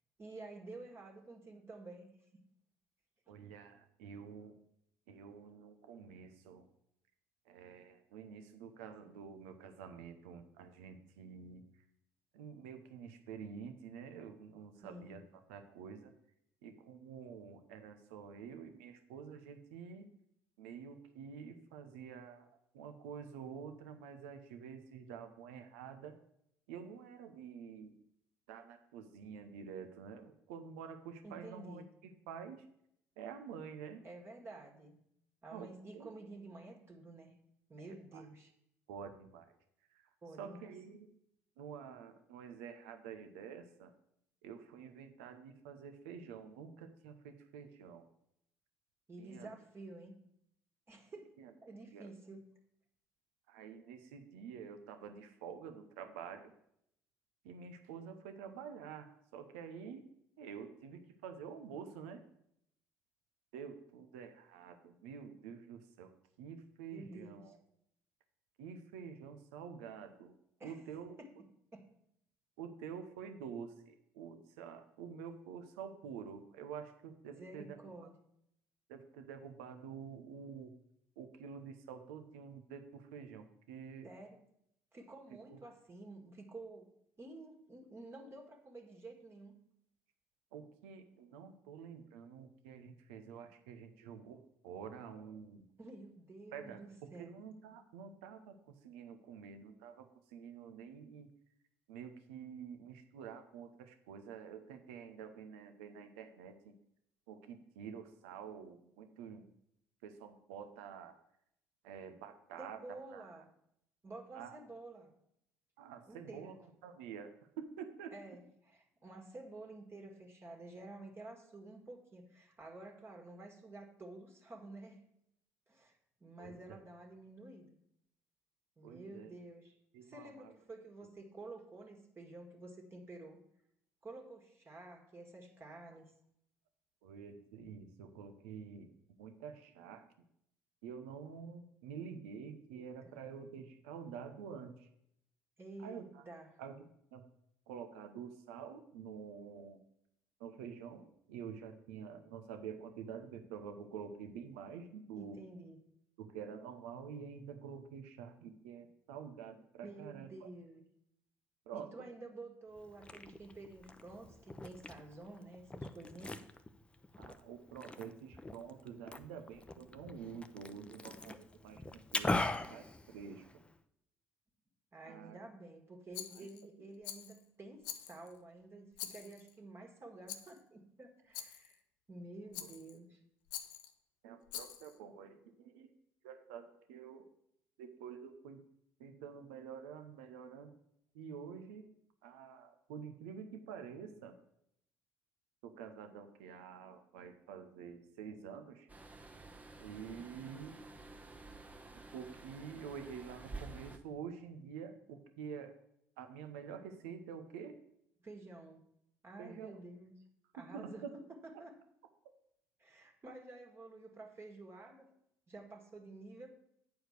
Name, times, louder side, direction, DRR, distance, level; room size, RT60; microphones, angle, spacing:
voice 1, 0.2-2.1 14.8-15.2 31.2-31.9 34.0-35.0 35.4-37.3 37.7-38.5 40.2-40.7 49.1-50.2 50.9-51.3 51.6-52.4 66.9-67.6 70.6-70.8 71.2-71.3 71.7-71.8 77.3-78.1 84.0-84.4 84.9-86.9 87.2-89.6 95.8-97.4 112.6-113.5 114.0-115.1 116.1-116.5 118.1-125.0 125.7-127.7 128.8-129.7 130.0-133.4 134.0-136.1 142.7-143.1 145.6-146.6 155.2-155.8 159.8-160.8 161.7-166.3 174.9-181.8 182.1-183.2 208.2-208.8 209.2-210.1 210.5-211.7 212.8-215.1 215.5-216.5, right 2 dB, 35° right, 1 dB, 1.8 m, -51 dB
voice 2, 3.3-4.5 5.1-6.7 7.5-11.6 12.3-16.1 16.6-20.1 20.6-22.5 22.7-26.2 26.7-27.9 28.5-31.8 32.3-32.6 33.2-34.0 35.5-35.7 35.9-36.1 37.9-38.2 38.9-39.5 39.9-40.0 40.4-41.1 41.6-43.9 44.4-48.1 49.2-49.5 51.4-51.5 51.9-52.1 53.5-56.5 57.4-60.1 60.4-62.2 63.5-67.6 68.6-70.3 70.6-71.2 72.6-77.8 78.9-80.7 81.2-84.1 85.5-85.6 90.5-95.6 96.5-98.6 98.8-101.3 101.9-106.7 107.3-109.5 110.0-111.2 111.8-112.8 113.1-113.3 114.3-114.6 115.8-116.6 116.8-117.3 117.6-118.1 126.4-126.8 128.8-129.3 129.9-130.5 137.0-138.9 139.2-140.1 140.8-144.9 145.8-146.2 146.6-147.3 147.7-149.8 150.4-155.4 156.2-160.5 161.7-161.9 167.2-173.5 175.0-175.4 176.4-176.5 182.6-182.7 184.2-185.9 186.2-187.3 187.8-188.6 189.0-190.7 191.1-191.8 192.2-194.3 195.6-198.9 199.8-200.8 202.1-205.7 206.2-207.8 209.4-209.8 210.7-211.1, right 7 dB, 85° right, 7 dB, 0.8 m, -48 dB
Liquid, 162.8-173.8, left 2 dB, 15° left, 0.6 m, -42 dB
Rattle, 176.1-176.6 177.0-177.4 177.8-178.4 179.0-179.5 180.3-180.6 181.3-181.7 182.5-183.0 183.5-183.9 184.5-185.0, left 11 dB, 80° left, 0.6 m, -46 dB
sound 1, 198.9-204.0, right 3 dB, 20° right, 0.9 m, -51 dB
8.4 x 4.7 x 6.5 m, 0.74 s
hypercardioid pair, 65°, 7 cm